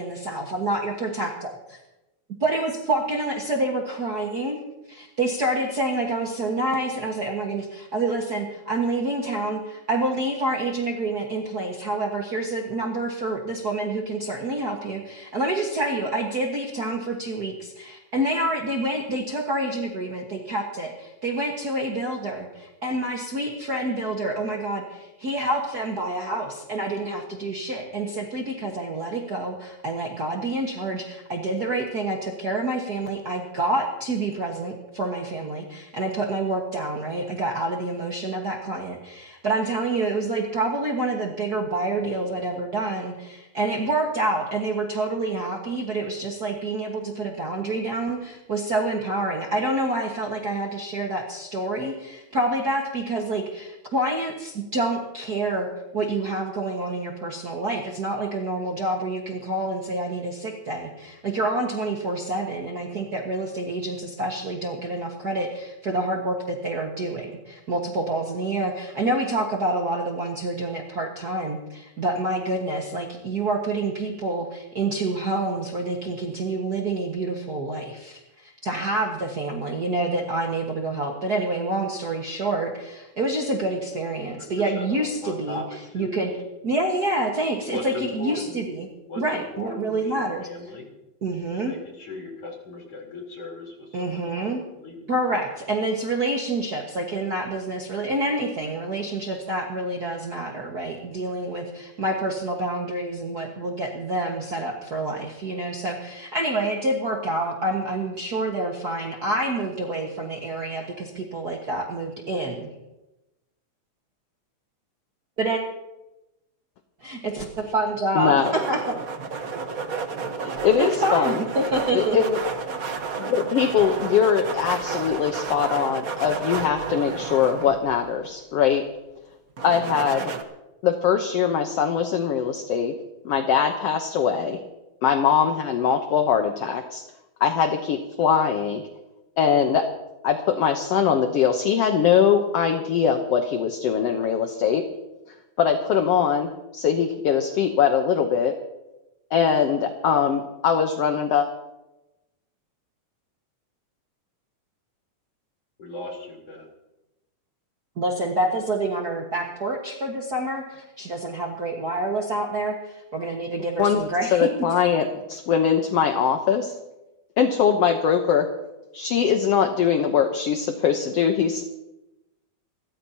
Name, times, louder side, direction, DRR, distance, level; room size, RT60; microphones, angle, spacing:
voice 1, 0.0-1.5 2.4-4.6 4.9-85.6 85.9-86.3 86.6-88.9 89.2-90.5 91.2-91.7 93.9-94.6 95.1-112.7 115.4-115.6 117.0-119.0 120.8-122.2 158.0-164.5, right 2 dB, 40° right, 0 dB, 1.6 m, -27 dB
voice 2, 84.4-85.6 85.9-86.4 87.7-88.6 89.1-90.9 91.5-94.5 94.8-95.1 155.8-156.7, left 2 dB, 50° left, 0 dB, 4.6 m, -37 dB
voice 3, 118.2-118.5 120.4-121.4 121.9-122.4 123.2-128.8 129.6-130.3 130.8-132.9 133.3-134.6 135.0-137.0 137.4-138.8 139.4-139.8 140.2-144.8 145.6-148.5 149.3-151.5 163.8-164.0 164.3-166.7 167.4-168.5 168.9-171.6, left 7 dB, 65° left, 5 dB, 1.8 m, -21 dB
sound 1, 118.4-128.3 129.6-130.4, right 5 dB, 75° right, 0.8 m, -31 dB
28.5 x 14.0 x 2.9 m, 0.97 s
omnidirectional pair, 3.5 m